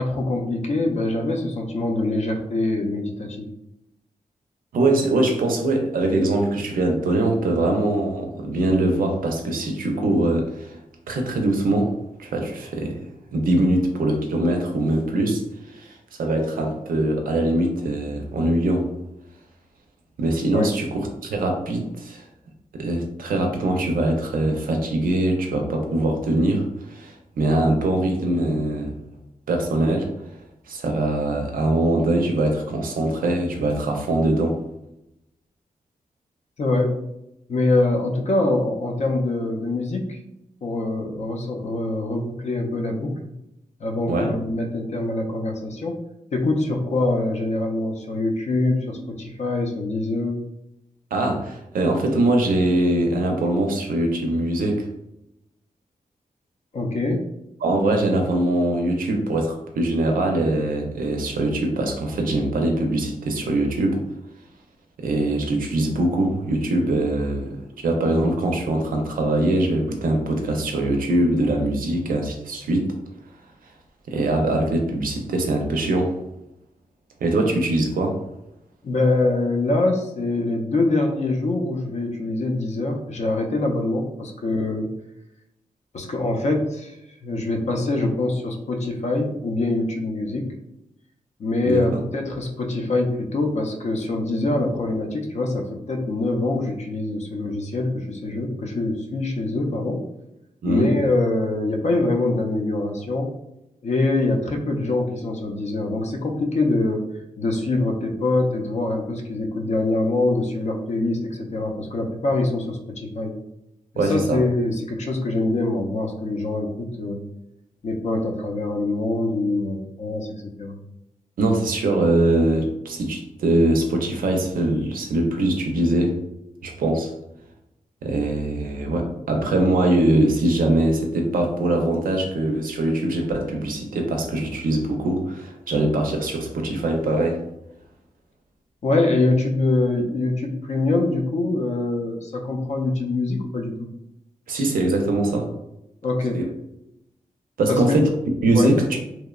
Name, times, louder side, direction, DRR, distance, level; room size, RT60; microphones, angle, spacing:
voice 1, 0.0-3.5 20.5-20.7 36.6-36.9 37.5-40.2 40.6-43.2 43.8-46.0 46.3-50.4 56.7-57.2 78.8-84.9 85.9-87.0 87.2-90.5 91.4-100.0 100.6-103.3 103.8-107.0 107.4-113.4 113.9-117.2 117.8-120.8 138.8-143.9 146.0-146.4 147.7-148.0 148.5-148.8, left 2 dB, 55° left, 3 dB, 0.5 m, -24 dB
voice 2, 4.7-10.8 11.1-11.9 12.2-13.0 13.3-15.4 15.7-18.9 20.2-22.2 22.7-29.0 29.5-30.1 30.7-34.6 44.1-44.3 51.1-54.8 57.6-64.0 65.0-72.9 74.1-76.1 77.2-78.2 91.6-92.0 100.6-100.9 114.0-114.4 121.4-126.2 126.6-127.1 128.0-137.4 144.5-145.5 146.3-146.4 147.6-148.1 148.4-148.8, right 1 dB, 80° right, 3 dB, 0.5 m, -22 dB
2.8 x 2.0 x 2.3 m, 0.85 s
wide cardioid pair, 90°, 14 cm